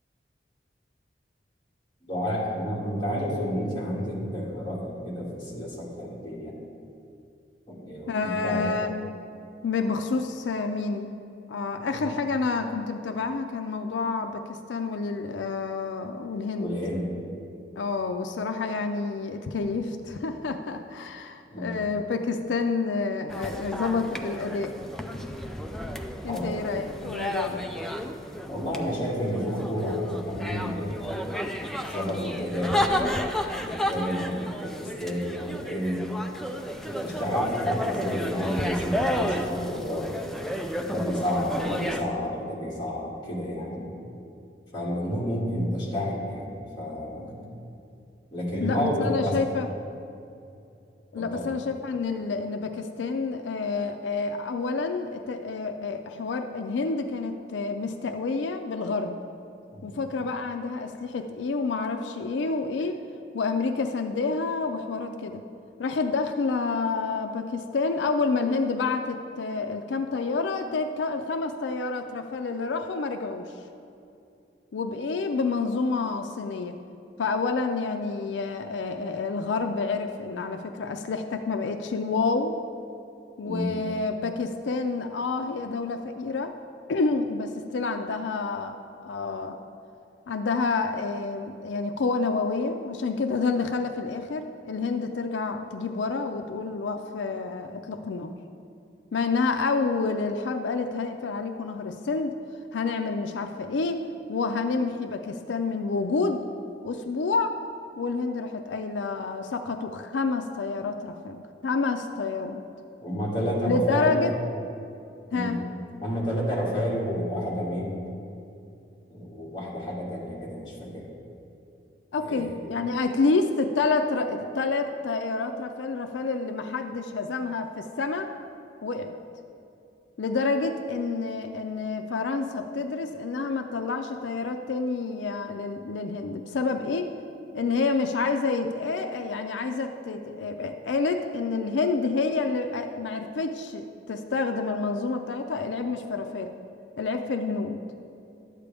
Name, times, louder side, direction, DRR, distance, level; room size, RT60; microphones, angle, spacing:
voice 1, 2.1-6.5 7.7-8.7 11.7-12.1 16.6-17.1 21.5-21.8 26.3-26.5 28.4-31.2 31.9-32.8 33.5-36.0 36.8-40.1 40.9-43.9 44.7-47.5 48.3-49.4 51.2-51.5 59.7-60.0 83.4-83.7 113.0-114.3 115.3-115.6 116.0-117.9 119.1-121.1 122.2-122.5, equal, 25° left, -6 dB, 2.1 m, -30 dB
voice 2, 8.1-8.9 9.6-11.1 11.5-16.8 17.8-24.7 26.2-27.6 48.6-49.7 51.1-59.2 59.8-63.0 63.3-65.4 65.8-73.5 74.7-76.8 77.2-82.6 83.4-86.5 86.9-88.8 89.0-89.6 90.3-98.3 99.1-102.4 102.7-104.0 104.3-106.4 106.8-107.6 108.0-112.6 113.7-114.3 115.3-115.6 122.1-128.3 128.8-129.1 130.2-137.1 137.5-146.5 147.0-147.8, left 4 dB, 90° left, 6 dB, 0.4 m, -28 dB
sound 1, 23.3-42.0, equal, ahead, 0.4 m, -32 dB
11.5 x 8.3 x 3.4 m, 2.6 s
head